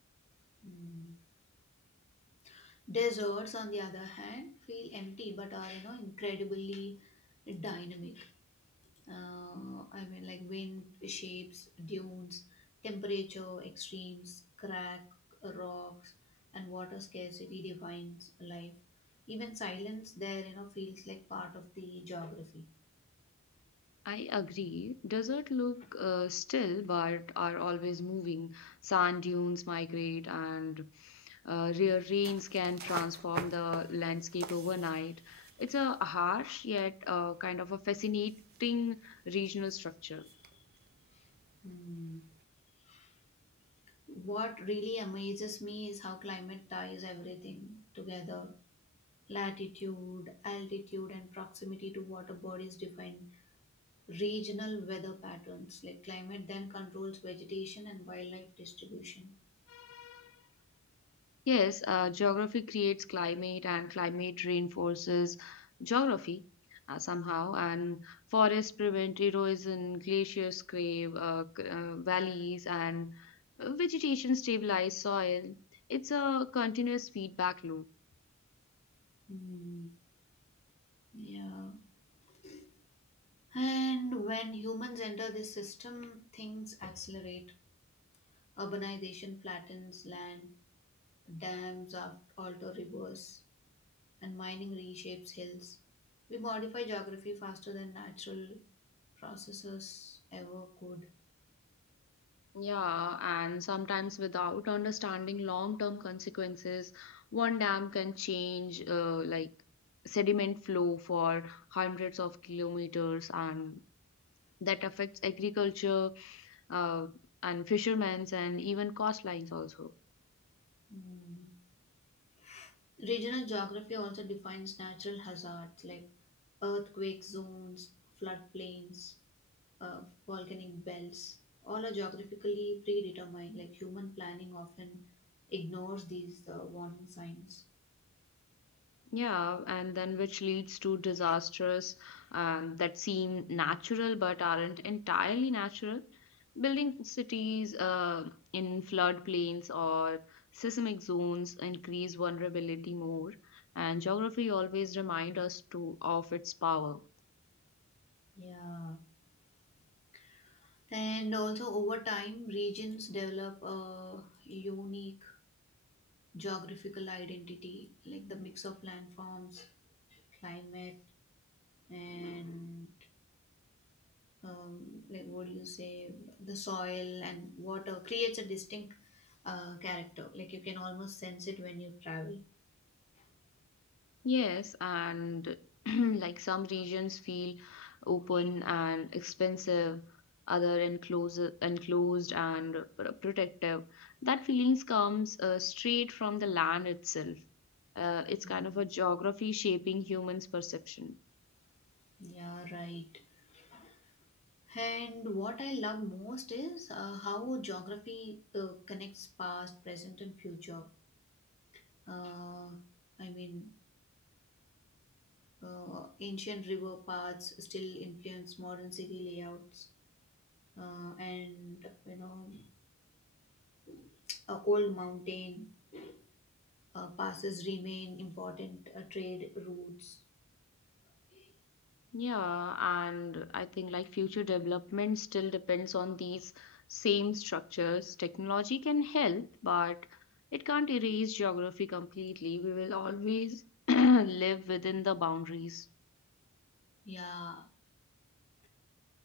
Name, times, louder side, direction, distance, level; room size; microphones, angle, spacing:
voice 1, 0.6-1.2 2.4-7.1 7.5-8.3 9.1-15.0 15.4-16.1 16.5-18.8 19.3-22.6 41.6-42.2 42.9-43.1 44.1-48.5 49.3-53.3 54.1-59.3 79.3-79.9 81.1-81.8 82.4-82.7 83.5-87.5 88.6-90.5 91.3-93.4 94.2-95.8 96.3-98.6 99.2-101.1 120.9-121.5 122.4-122.7 123.0-126.1 126.6-127.9 128.2-129.2 129.8-131.4 131.6-135.0 135.5-137.6 141.2-141.3 158.3-159.0 160.1-160.6 160.9-165.4 166.3-169.7 170.1-171.0 171.9-172.9 174.4-182.4 198.4-198.8 202.2-203.2 203.5-204.0 204.7-210.9 212.1-212.8 213.2-213.7 215.6-219.9 220.8-222.7 223.9-226.2 226.9-230.2 231.3-231.5 247.0-247.7, left 2 dB, 30° left, 1.0 m, -41 dB
voice 2, 24.1-31.1 31.4-40.3 59.7-60.3 61.5-66.4 66.9-73.3 73.6-75.6 75.9-77.8 102.5-109.5 110.0-113.8 114.6-116.4 116.7-117.1 117.4-119.9 139.1-146.0 146.6-150.2 150.6-153.3 153.8-157.0 184.2-185.6 185.9-190.1 190.5-197.4 198.0-201.2 232.1-240.0 240.5-243.6 243.9-245.8, left 6 dB, 65° left, 0.5 m, -33 dB
sound 1, 31.9-42.4, right 5 dB, 50° right, 0.6 m, -48 dB
7.2 x 4.8 x 5.1 m
head